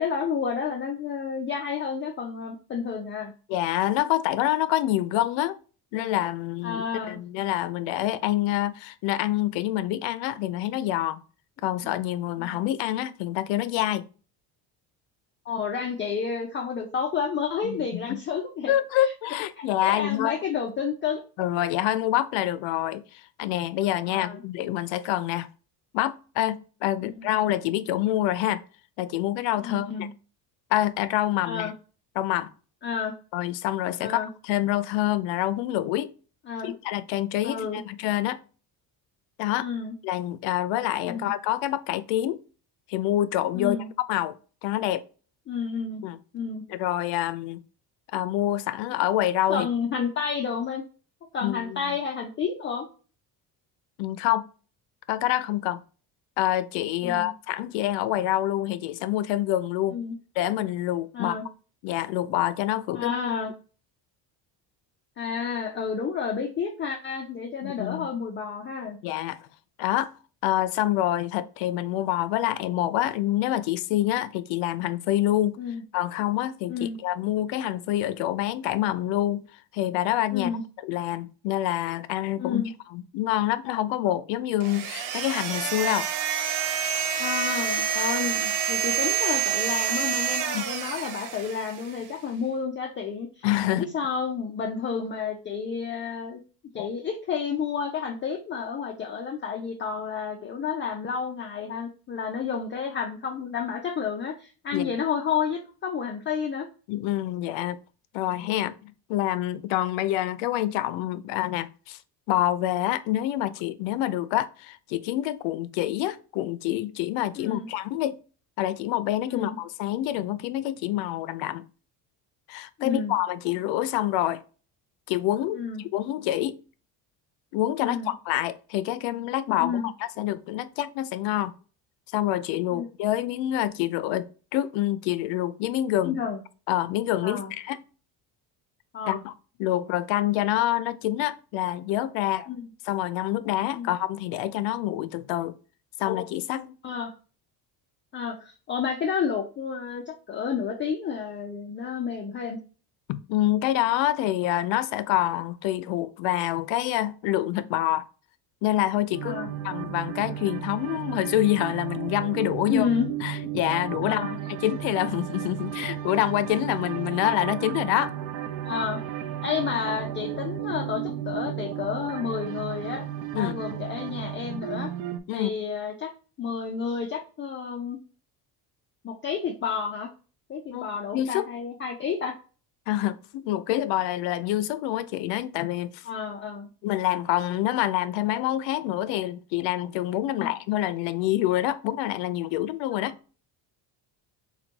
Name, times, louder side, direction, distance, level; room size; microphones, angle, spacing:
voice 1, 0.0-3.3 6.6-7.2 11.8-11.9 12.4-12.6 15.5-18.7 19.6-21.2 24.1-24.4 27.0-27.3 29.6-30.1 31.4-31.7 32.8-33.1 34.0-34.3 36.5-36.7 37.4-37.8 39.6-39.9 41.1-41.3 43.5-43.9 45.5-46.0 46.3-46.6 49.5-50.8 51.3-52.9 57.0-57.3 59.9-60.2 61.1-61.5 62.9-63.5 65.2-69.0 75.6-75.8 76.7-77.0 80.3-80.6 82.4-82.7 87.2-96.4 96.7-106.7 117.4-117.7 119.3-119.6 122.8-123.1 125.5-125.8 127.8-128.1 129.6-129.9 132.7-132.9 136.0-136.4 137.2-137.5 138.9-139.2 142.5-142.7 143.7-143.9 146.8-147.1 148.1-152.6 159.2-159.5 162.7-163.1 164.0-164.4 168.7-169.0 169.4-173.1 173.3-174.9 175.3-176.1 176.4-178.0 179.0-180.1 180.5-182.3 186.1-186.7 190.3-190.5 192.9-193.0, left 6 dB, 25° left, 0.4 m, -30 dB
voice 2, 3.5-5.6 5.9-11.2 11.6-14.1 17.6-18.2 18.7-20.4 21.4-25.5 25.9-28.6 29.0-30.1 30.7-31.7 32.2-32.5 33.3-36.1 36.6-38.4 39.4-39.7 40.0-42.4 42.9-43.8 44.1-44.4 44.6-45.0 46.0-46.2 46.7-47.6 48.1-49.7 51.4-51.8 54.0-54.5 55.1-55.8 56.4-60.0 60.4-61.4 61.8-63.1 67.6-68.1 69.0-69.4 69.8-70.1 70.4-75.6 75.9-79.4 79.7-80.6 80.8-82.6 82.9-86.1 90.5-90.7 93.4-93.8 96.8-96.9 104.7-104.9 106.9-107.8 108.1-112.0 112.3-118.2 118.6-121.6 122.5-124.4 125.1-126.6 127.5-129.8 130.2-131.5 132.1-136.2 136.7-137.8 139.1-139.3 139.6-142.5 142.9-145.5 146.0-146.8 153.1-158.0 158.6-159.4 159.6-162.9 163.2-164.3 164.6-168.1 173.3-173.6 175.3-175.5 180.7-181.5 182.9-186.1 186.8-193.1, left 14 dB, 75° left, 0.5 m, -26 dB
sound 1, 84.6-92.0, right 8 dB, 45° right, 0.5 m, -28 dB
sound 2, 159.1-175.2, right 11 dB, 85° right, 0.7 m, -34 dB
4.0 x 2.3 x 4.4 m
cardioid pair, 145°, 44 cm